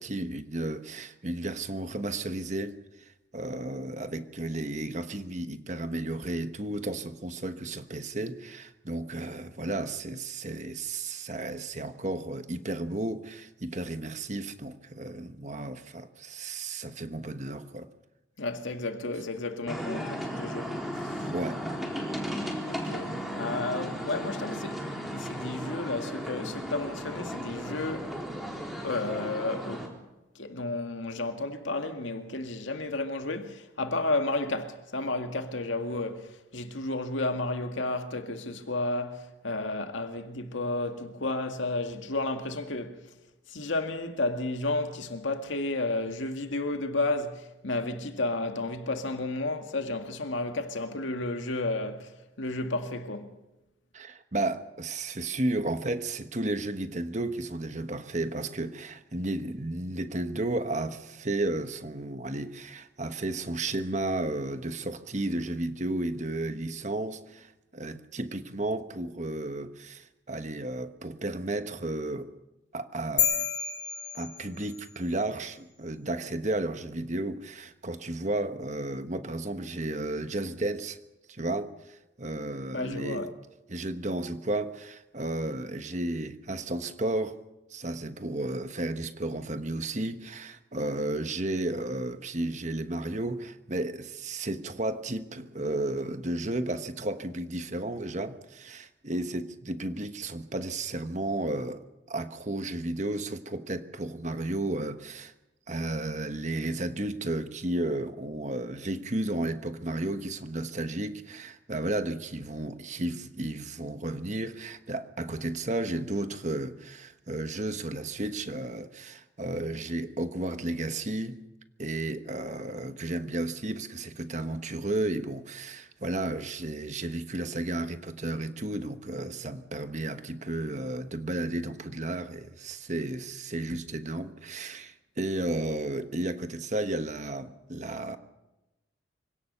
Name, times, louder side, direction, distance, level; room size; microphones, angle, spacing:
voice 1, 0.0-17.9 21.3-21.6 53.9-72.3 72.7-73.5 74.1-81.0 81.3-83.3 83.7-87.4 87.7-105.3 105.7-121.4 121.8-138.2, right 2 dB, 40° right, 1.2 m, -33 dB
voice 2, 18.4-21.3 22.7-28.1 28.8-29.9 30.4-43.0 43.5-53.3 82.7-83.3, left 2 dB, 85° left, 2.0 m, -32 dB
sound 1, 19.7-29.9, equal, ahead, 3.9 m, -35 dB
sound 2, 73.2-74.9, left 8 dB, 40° left, 4.1 m, -29 dB
25.0 x 17.5 x 6.8 m
head